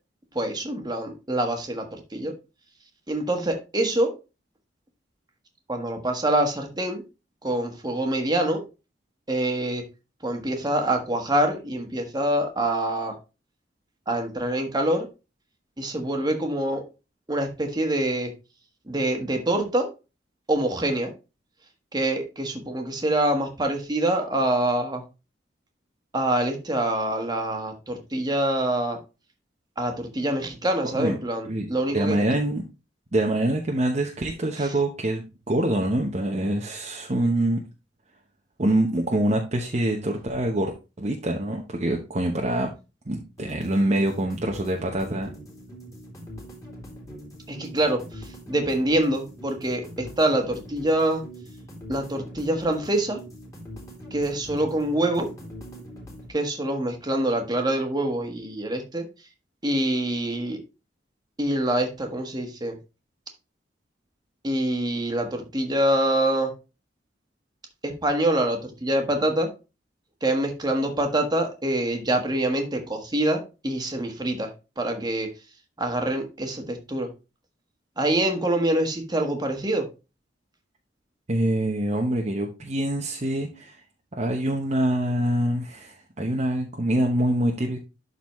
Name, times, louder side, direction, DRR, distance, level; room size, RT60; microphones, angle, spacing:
voice 1, 0.3-2.3 3.1-4.1 5.7-7.0 7.4-8.6 9.3-9.8 10.2-13.1 14.1-15.1 15.8-16.8 17.3-18.3 18.9-19.9 20.5-21.1 21.9-25.0 26.1-29.0 29.8-32.2 34.6-34.7 47.5-51.2 51.9-53.2 54.1-55.3 56.3-59.0 59.6-60.6 61.4-62.8 64.4-66.5 67.8-69.5 70.2-74.5 74.8-75.3 75.8-77.1 78.0-79.9, right 1 dB, 20° right, 4 dB, 1.4 m, -25 dB
voice 2, 30.8-31.2 31.5-32.6 33.1-37.6 38.6-40.7 41.0-42.7 43.1-45.3 81.3-83.8 84.2-87.8, right 1 dB, 40° right, 2 dB, 0.9 m, -25 dB
sound 1, 43.4-56.3, equal, 20° left, 2.7 m, -42 dB
12.0 x 4.0 x 3.1 m, 0.29 s
head